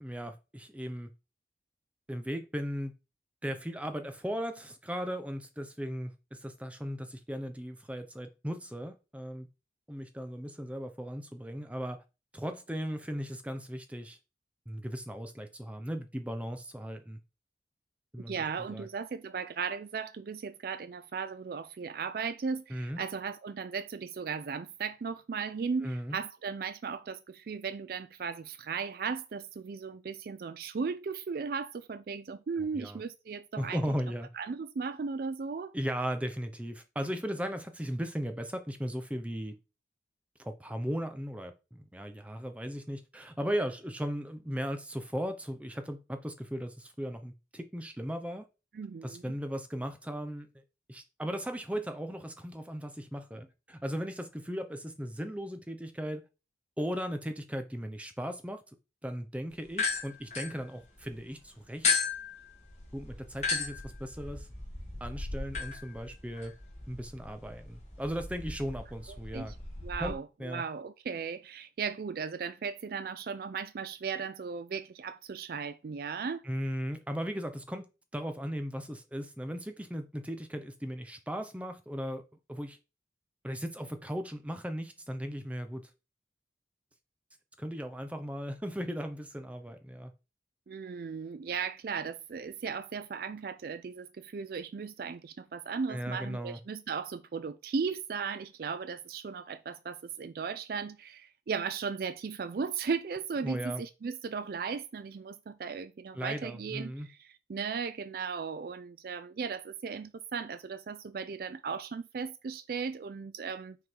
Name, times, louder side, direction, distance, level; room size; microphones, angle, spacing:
voice 1, 0.0-1.1 2.1-2.9 3.4-9.5 9.9-12.0 12.3-14.2 14.7-17.2 18.1-18.3 18.7-18.9 22.7-23.0 25.8-26.2 32.7-33.0 33.6-34.3 35.7-39.6 40.4-48.5 49.0-50.6 50.9-56.2 56.8-58.6 59.0-61.9 62.9-64.5 65.0-66.5 66.9-69.5 70.0-70.6 76.4-82.2 82.5-82.8 83.4-85.8 87.6-90.1 95.9-96.6 103.4-103.8 106.1-107.1, equal, 5° right, 0.7 m, -37 dB
voice 2, 18.3-33.8 34.3-35.7 48.7-49.2 69.1-69.6 69.8-76.4 90.7-113.8, right 5 dB, 55° right, 0.3 m, -36 dB
sound 1, 59.7-61.2 61.8-70.1, left 5 dB, 40° left, 2.3 m, -35 dB
6.3 x 3.7 x 4.6 m
head